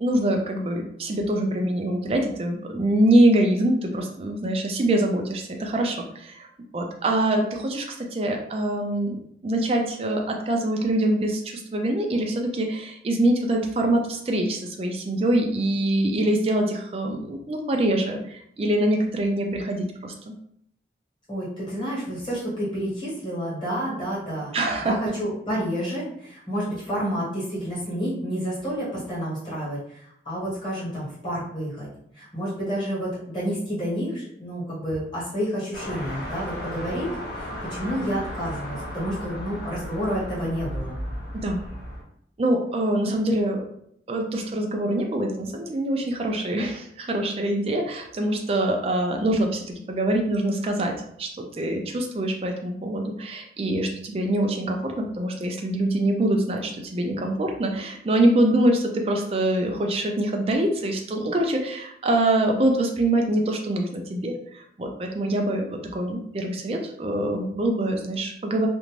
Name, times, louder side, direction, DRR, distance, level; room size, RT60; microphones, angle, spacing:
voice 1, 0.0-6.5 6.7-20.3 24.5-25.0 41.3-41.6 42.4-43.6 44.1-68.7, right 1 dB, 35° right, 2 dB, 0.4 m, -24 dB
voice 2, 21.3-24.5 24.8-31.9 32.1-40.9, equal, 25° left, -9 dB, 1.2 m, -29 dB
sound 1, 35.7-42.0, equal, 75° left, 1.0 m, -35 dB
2.5 x 2.1 x 3.1 m, 0.70 s
head